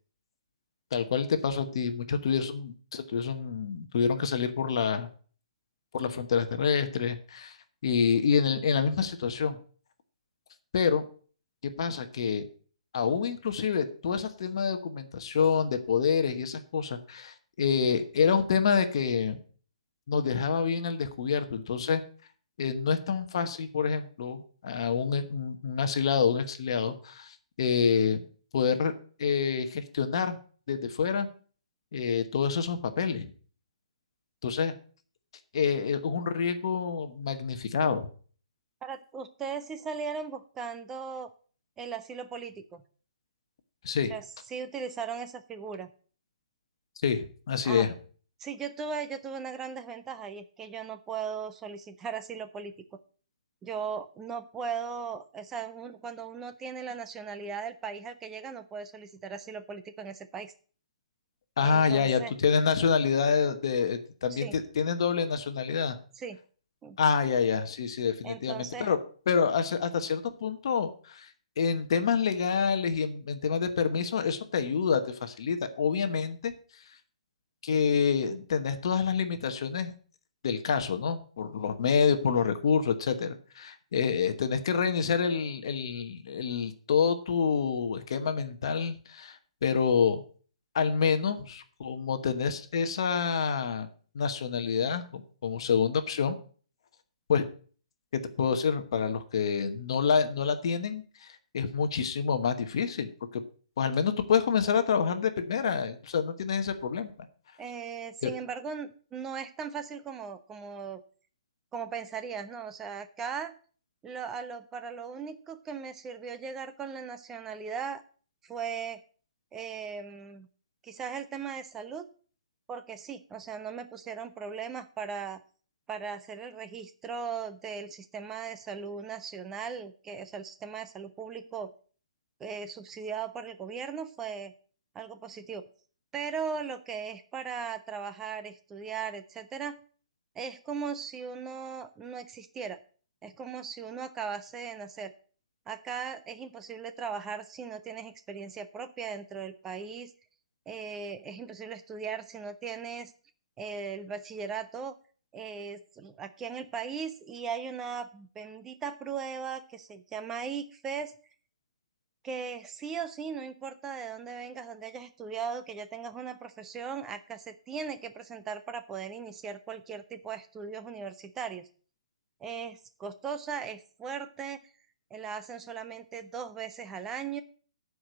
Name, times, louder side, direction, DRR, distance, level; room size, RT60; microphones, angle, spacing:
voice 1, 0.9-5.1 5.9-7.6 7.8-9.6 10.7-11.0 11.6-12.4 12.9-19.4 20.1-22.0 22.6-28.2 28.5-28.9 29.2-30.4 30.7-31.3 31.9-33.3 34.4-34.7 35.5-38.1 43.8-44.1 47.0-47.9 61.6-66.0 67.0-69.0 69.3-71.3 71.6-76.5 77.6-79.9 80.4-90.2 90.7-93.9 94.1-96.3 97.3-97.5 98.1-103.4 103.8-107.1 108.2-108.3, left 6 dB, 45° left, 9 dB, 1.1 m, -27 dB
voice 2, 38.8-41.3 41.8-42.8 44.1-45.9 47.6-47.9 48.4-53.0 53.6-60.5 61.6-62.3 64.3-64.6 66.2-66.4 66.8-67.0 68.2-69.0 107.6-111.0 111.7-113.5 114.0-118.0 118.4-119.0 119.5-120.5 120.8-122.1 122.7-125.4 125.9-131.7 132.4-134.5 134.9-135.7 136.1-139.8 140.4-142.8 143.2-145.1 145.7-150.1 150.7-153.1 153.6-155.0 155.3-161.1 162.2-171.7 172.4-174.7 175.1-177.4, right 6 dB, 10° right, 10 dB, 0.4 m, -38 dB
11.0 x 4.8 x 7.7 m, 0.41 s
hypercardioid pair, 175°, 4 cm